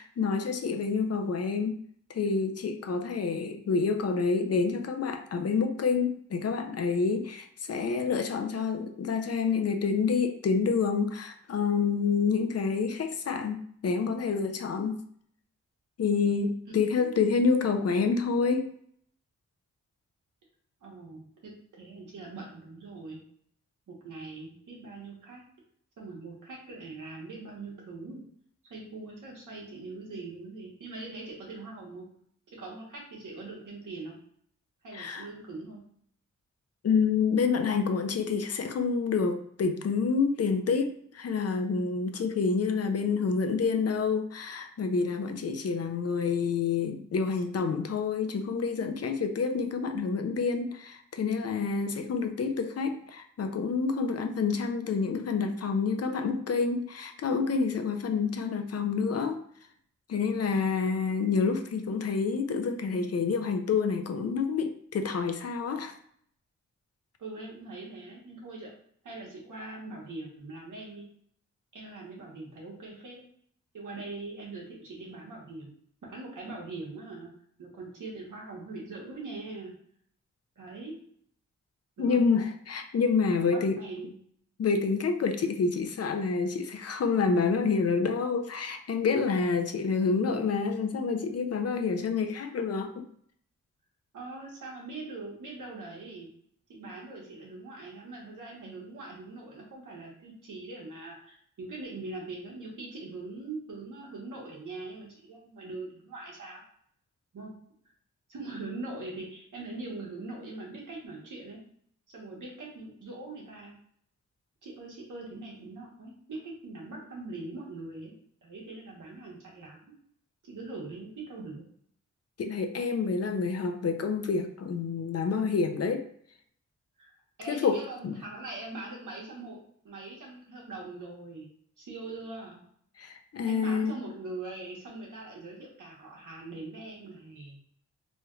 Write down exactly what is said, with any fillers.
Nói cho chị về nhu cầu của em thì chị có thể gửi yêu cầu đấy đến cho các bạn ở bên Booking để các bạn ấy sẽ lựa chọn cho ra cho em những cái tuyến đi tuyến đường, ờm, những cái khách sạn để em có thể lựa chọn. Thì tùy theo tùy theo nhu cầu của em thôi. Ồ, thế, thế hèn chi là bận đúng rồi. Một ngày biết bao nhiêu khách, xong rồi một khách lại làm biết bao nhiêu thứ. Xoay tua chắc là xoay chị nhớ gì nhớ gì. Nhưng mà như thế chị có tiền hoa hồng không? Chị có một khách thì chị có được thêm tiền không? Hay là chị lương cứng thôi? Ừm, bên vận hành của bọn chị thì sẽ không được tính tiền tip hay là ừm, chi phí như là bên hướng dẫn viên đâu, bởi vì là bọn chị chỉ là người điều hành tổng thôi chứ không đi dẫn khách trực tiếp như các bạn hướng dẫn viên, thế nên là sẽ không được tip từ khách và cũng không được ăn phần trăm từ những cái phần đặt phòng như các bạn booking. Các bạn booking thì sẽ có phần trăm đặt phòng nữa, thế nên là nhiều lúc thì cũng thấy tự dưng cái thấy cái điều hành tour này cũng nó bị thiệt thòi sao á. Ừ em cũng thấy thế nhưng thôi chị ạ. Hay là chị qua bảo hiểm làm với em đi. Em làm bên bảo hiểm thấy ok phết đấy. Chị qua đây em giới thiệu chị đi bán bảo hiểm. Bán một cái bảo hiểm á, nó còn chia tiền hoa hồng hơi bị dữ nha. Đấy, được không? nhưng nhưng mà với Có tính ngày với tính cách của chị thì chị sợ là chị sẽ không làm bán bảo hiểm được đâu. Em biết là chị là hướng nội mà làm sao mà chị đi bán bảo hiểm cho người khác được. Ờ, sao mà biết được, biết đâu đấy. Chị bán rồi chị lại hướng ngoại á. Mà thật ra em thấy hướng ngoại, hướng nội nó không phải là tiêu chí để mà mình quyết định mình làm việc á. Nhiều khi chị hướng hướng ờ, hướng nội ở nhà nhưng mà chị ra ngoài đường thì hướng ngoại sao? Đúng không? Xong rồi hướng nội thì em thấy nhiều người hướng nội nhưng mà biết cách nói chuyện ấy. Xong rồi biết cách dụ dỗ người ta. Chị ơi, chị ơi, thế này thế nọ ấy. Biết cách nắm bắt tâm lý mọi người ấy. Đấy, thế nên là bán hàng chạy lắm. Chị cứ thử đi, biết đâu được. Chị thấy em mới là người hợp với công việc ừm, bán bảo hiểm đấy. Thuyết Ê, chị biết phục. không, tháng này em bán được mấy trăm hộ, mấy trăm hợp đồng rồi, siêu chưa? Em bán cho À, một người, xong người ta lại giới thiệu cả họ hàng đến với em này.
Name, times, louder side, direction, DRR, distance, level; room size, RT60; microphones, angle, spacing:
voice 1, 0.0-1.7 2.1-15.0 16.0-18.7 34.9-35.3 36.8-59.4 60.1-65.9 82.0-83.8 84.6-93.1 122.4-126.0 127.5-128.2 133.0-133.9, left 5 dB, 55° left, 7 dB, 0.5 m, -28 dB
voice 2, 20.8-23.2 23.9-25.4 26.0-28.2 28.6-32.1 32.5-34.1 34.8-35.8 67.2-68.7 69.0-71.0 71.7-73.2 73.7-75.7 76.0-77.3 77.6-79.7 80.6-80.9 82.0-82.2 83.3-84.2 94.1-96.3 96.7-106.6 107.3-107.5 108.3-111.6 112.1-113.8 114.6-118.1 118.4-119.9 120.4-121.6 127.0-127.1 127.4-129.6 129.8-131.5 131.8-132.6 133.5-137.6, right 3 dB, 85° right, -3 dB, 1.2 m, -42 dB
3.1 x 2.9 x 2.3 m, 0.63 s
cardioid pair, 45°, 30 cm